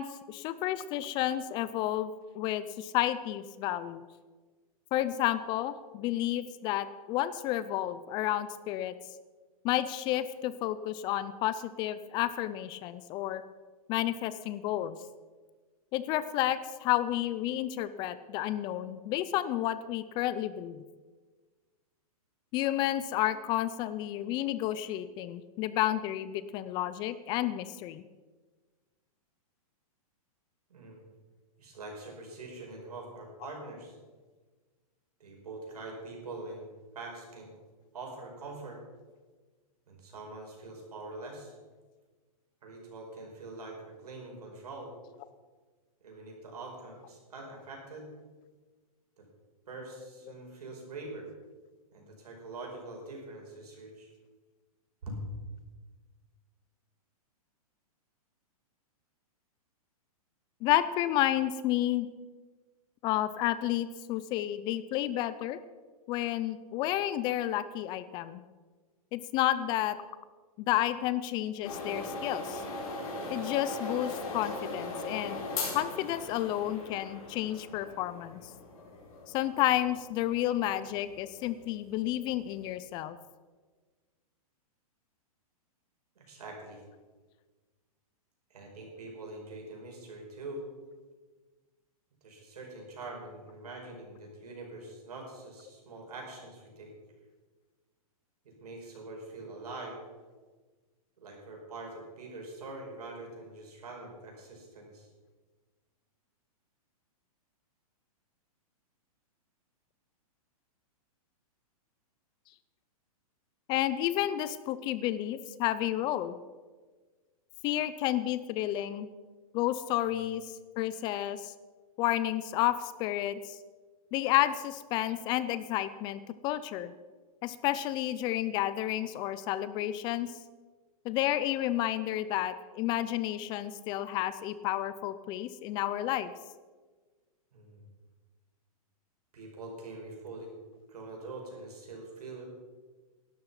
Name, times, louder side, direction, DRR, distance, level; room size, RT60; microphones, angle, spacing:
voice 1, 0.0-4.1 4.9-8.9 9.6-13.4 13.9-15.0 15.9-20.8 22.5-28.1 60.6-62.1 63.0-65.6 66.1-68.4 69.1-70.0 70.6-72.6 73.3-75.4 75.7-78.4 79.3-83.2 113.7-116.4 117.6-119.1 119.5-121.5 122.0-123.6 124.1-126.9 127.4-130.3 131.0-136.3, left 13 dB, 25° left, 14 dB, 0.4 m, -31 dB
voice 2, 30.7-31.0 31.6-33.9 35.2-36.7 36.9-37.5 37.9-38.8 39.9-41.5 42.6-44.9 46.0-48.1 49.2-49.3 49.7-51.3 51.9-54.1 55.0-55.2 86.1-86.8 88.5-90.6 92.2-96.9 98.6-100.0 101.2-105.1 120.0-120.1 137.5-137.9 139.3-140.5 140.9-142.4, right 2 dB, 85° right, 0 dB, 5.1 m, -44 dB
sound 1, 71.6-82.7, left 3 dB, 65° left, 4.4 m, -40 dB
12.0 x 11.5 x 5.7 m, 1.4 s
hypercardioid pair, 150°, 19 cm